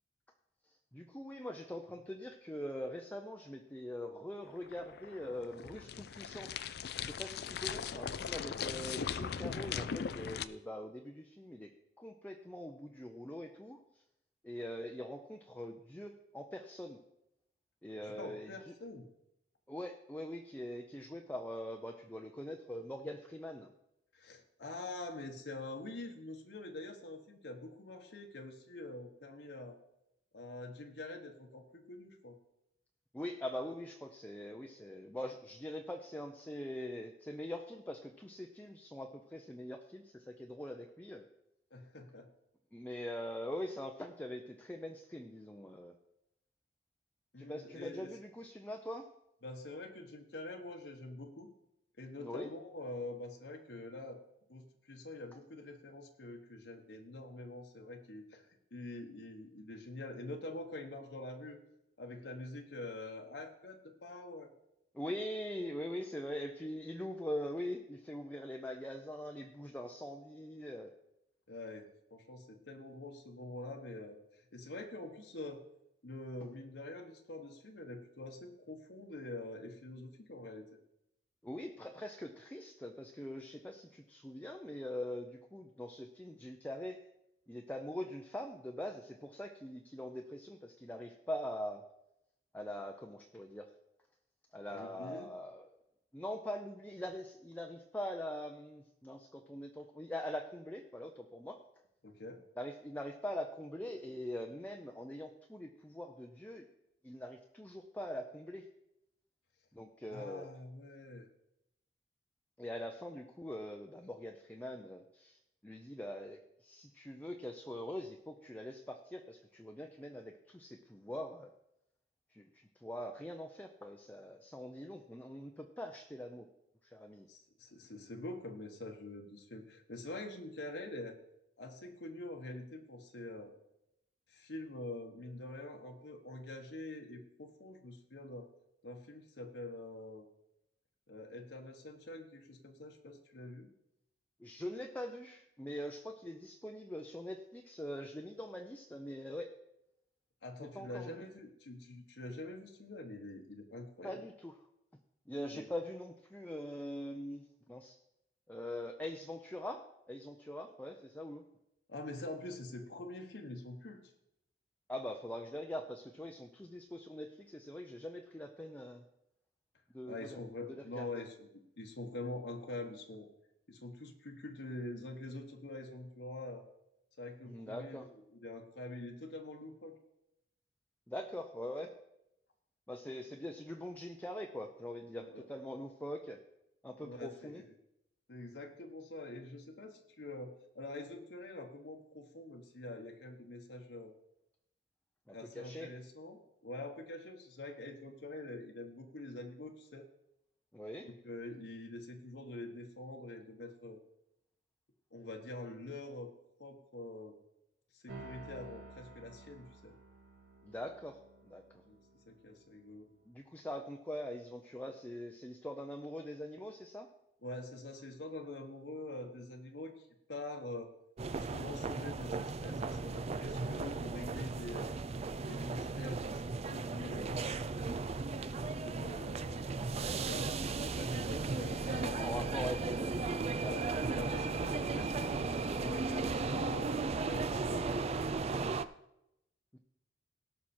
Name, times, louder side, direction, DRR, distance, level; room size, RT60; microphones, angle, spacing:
voice 1, 0.9-6.5 7.0-11.7 12.0-13.8 14.4-17.0 17.8-18.7 19.7-23.7 33.1-41.2 42.7-45.9 47.4-49.0 52.2-52.5 64.9-70.9 81.4-87.0 87.5-91.8 92.5-93.7 94.5-95.7 96.1-101.6 102.6-106.7 107.0-108.7 109.7-110.5 112.6-121.5 122.3-126.5 126.9-127.3 144.4-149.5 150.8-151.2 154.0-154.5 155.3-158.0 158.5-161.5 164.9-169.0 169.9-170.4 170.7-171.1 177.5-178.1 181.1-181.9 182.9-186.4 186.8-187.6 195.3-195.9 200.7-201.1 210.6-211.6 213.3-217.1 232.2-233.9 239.7-239.8, left 1 dB, 10° left, 2 dB, 0.6 m, -43 dB
sound 1, 4.5-10.5, left 7 dB, 60° left, 0.4 m, -39 dB
voice 2, 18.0-19.1 24.1-29.8 30.3-32.4 41.7-42.3 47.3-48.1 49.4-51.5 52.0-54.2 54.5-58.5 58.7-61.6 62.0-64.5 71.5-75.6 76.0-80.6 94.7-95.3 102.0-102.4 110.1-111.3 127.3-131.2 131.6-133.5 134.3-138.5 138.8-140.3 141.1-143.7 150.4-154.2 155.5-155.7 161.9-164.1 170.1-171.5 171.8-173.3 173.7-176.7 177.2-178.0 178.3-180.0 185.2-185.4 187.0-187.7 188.3-194.1 195.3-200.0 201.0-204.0 205.1-206.3 206.6-207.4 207.9-209.9 211.9-212.0 212.3-213.1 217.4-220.9 221.3-224.9 225.4-227.5 228.6-229.7 230.2-232.5 233.7-233.9 234.1-236.9 237.2-238.7, left 2 dB, 75° left, 2 dB, 1.2 m, -45 dB
sound 2, 208.1-213.0, right 2 dB, 80° right, 3.9 m, -53 dB
sound 3, 221.2-238.9, right 3 dB, 35° right, 0.4 m, -36 dB
17.5 x 6.0 x 4.3 m, 0.82 s
head